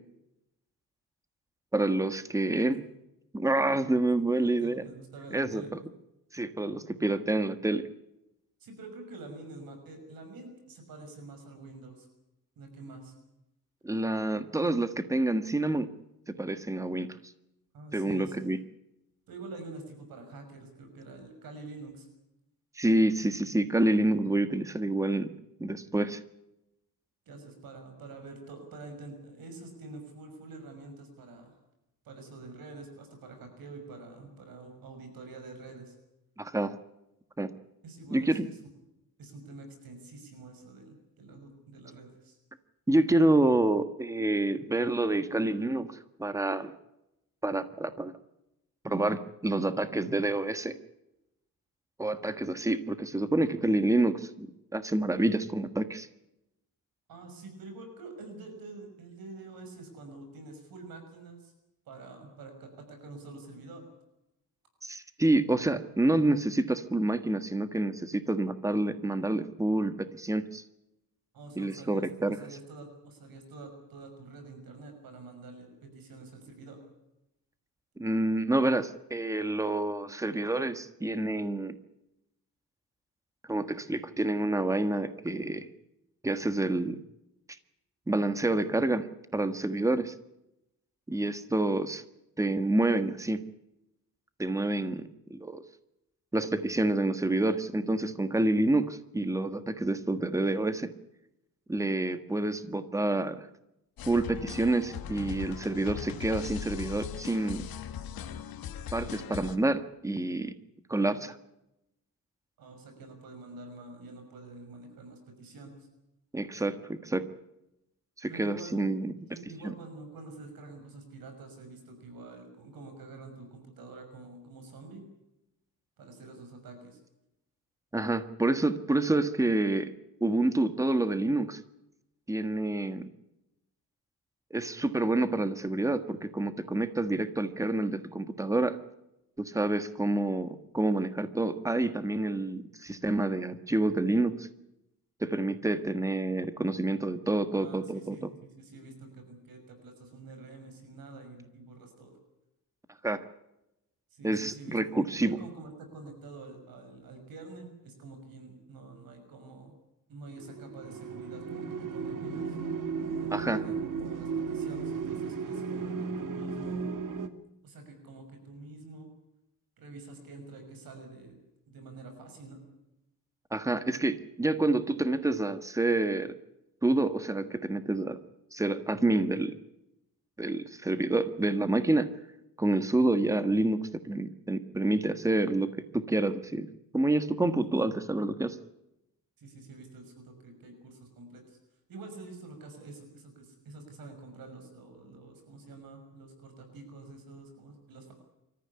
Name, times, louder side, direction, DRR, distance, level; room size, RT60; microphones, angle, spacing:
voice 1, 1.7-2.8 3.3-4.8 5.3-5.6 6.3-7.9 13.8-15.9 16.4-17.2 17.9-18.6 22.8-25.3 25.6-26.2 36.4-36.7 37.4-37.5 38.1-38.5 42.9-46.7 47.4-48.1 48.8-50.8 52.0-54.5 54.7-56.1 64.8-70.6 71.6-72.4 78.0-81.8 83.5-85.7 86.2-87.0 88.1-90.1 91.1-92.0 92.4-93.4 94.4-95.6 96.3-100.9 101.7-103.5 104.1-107.7 108.9-110.5 110.9-111.3 116.3-117.3 118.2-119.1 119.6-119.7 127.9-129.9 130.2-131.6 132.3-133.0 134.5-138.8 139.4-144.5 145.2-148.2 153.0-153.2 154.2-155.4 163.3-163.6 173.5-176.3 176.8-178.2 178.5-179.6 180.4-182.1 182.6-186.7 186.9-188.6, right 2 dB, 10° right, 10 dB, 1.4 m, -28 dB
voice 2, 4.3-5.7 8.6-12.1 12.6-13.1 17.7-18.4 19.3-22.1 27.3-31.6 32.0-36.0 37.8-38.6 39.2-42.4 57.1-61.5 61.9-63.9 71.3-76.8 111.0-111.2 112.6-115.9 118.3-118.8 119.3-125.0 126.0-127.0 147.5-152.2 154.1-159.7 160.1-162.6 163.2-166.8 167.6-169.1 169.8-171.4 171.7-172.6 187.9-188.0 189.4-191.6 191.9-198.1, right 3 dB, 80° right, 5 dB, 6.2 m, -47 dB
sound 1, 104.0-109.6, left 9 dB, 90° left, 1.6 m, -39 dB
sound 2, 160.4-167.3, right 5 dB, 60° right, 2.2 m, -34 dB
25.5 x 14.0 x 9.9 m, 0.89 s
cardioid pair, 130°, 34 cm